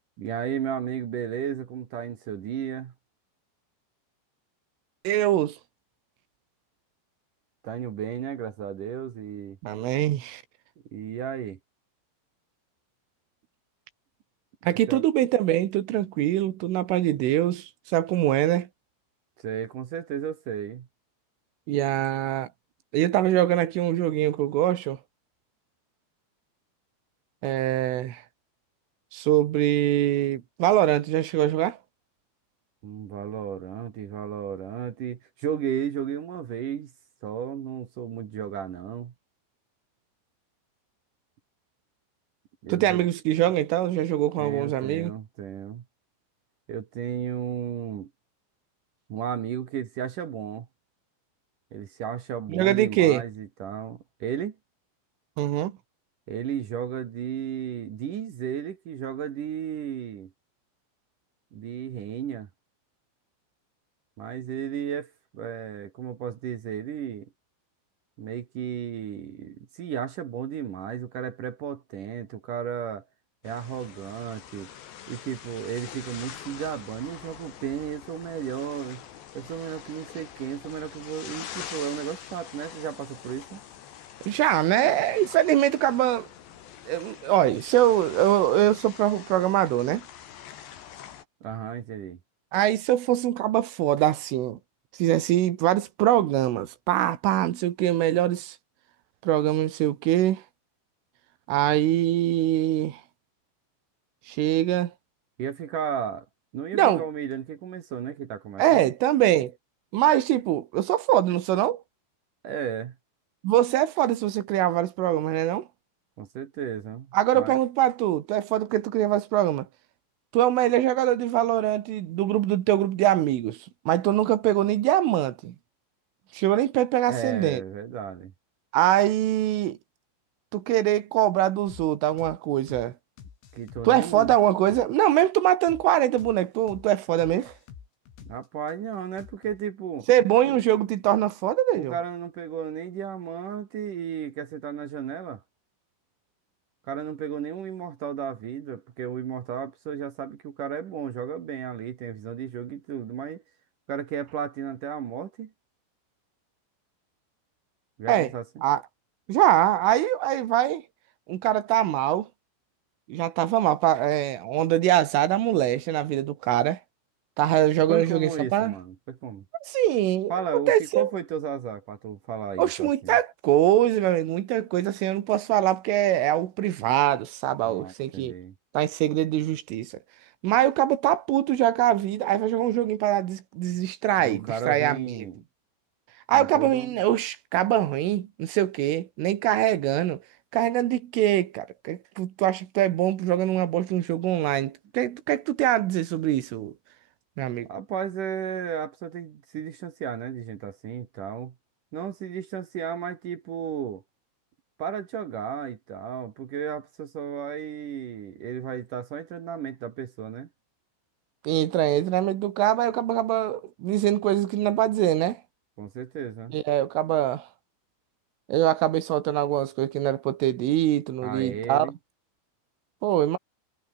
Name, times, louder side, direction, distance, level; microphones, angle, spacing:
voice 1, 0.2-2.9 7.6-9.6 10.9-11.6 14.9-15.0 19.4-20.9 32.8-36.9 37.2-39.1 42.6-43.0 44.4-45.8 46.7-48.1 49.1-50.7 51.7-54.6 56.3-60.3 61.5-62.5 64.2-67.3 68.2-73.0 73.4-74.7 75.1-79.0 79.3-83.6 91.4-92.2 105.4-106.3 106.5-108.9 112.4-113.0 116.2-117.5 127.1-128.3 133.5-134.3 138.2-140.1 140.4-140.6 141.8-145.4 146.9-153.4 153.9-155.5 158.0-158.6 167.9-169.4 170.3-173.2 177.6-178.5 184.2-185.4 186.3-187.0 197.7-201.5 201.9-204.0 204.8-210.5 215.8-216.6 221.2-222.0, right 9 dB, 60° right, 2.5 m, -33 dB
voice 2, 5.0-5.6 9.6-10.4 14.6-18.7 21.7-22.5 22.9-25.0 27.4-28.2 29.1-31.8 42.7-45.1 52.5-53.2 55.4-55.7 84.3-86.3 86.9-90.0 92.5-94.6 95.0-98.6 99.2-100.4 101.5-103.0 104.3-104.9 106.7-107.0 108.6-109.5 109.9-111.8 113.4-115.7 117.1-119.7 120.3-123.6 123.9-125.6 126.3-127.6 128.7-129.8 130.5-132.9 133.8-137.5 140.1-142.0 158.1-158.3 158.6-158.8 159.3-160.8 161.3-162.3 163.1-166.8 167.4-168.7 169.7-170.3 170.7-171.1 172.6-178.3 178.7-179.9 180.4-185.1 186.3-190.2 190.5-196.7 197.4-197.7 211.4-215.4 216.5-217.5 218.5-221.9 223.0-223.4, right 13 dB, 85° right, 4.2 m, -23 dB
sound 1, 73.4-91.3, left 10 dB, 65° left, 4.6 m, -44 dB
sound 2, 131.7-131.9 132.2-132.4 132.7-132.9 133.2-134.9 135.2-135.3 135.7-135.9 136.2-136.4 136.7-136.9 137.2-138.7 139.2-139.6, left 8 dB, 85° left, 6.6 m, -47 dB
omnidirectional pair, 5.6 m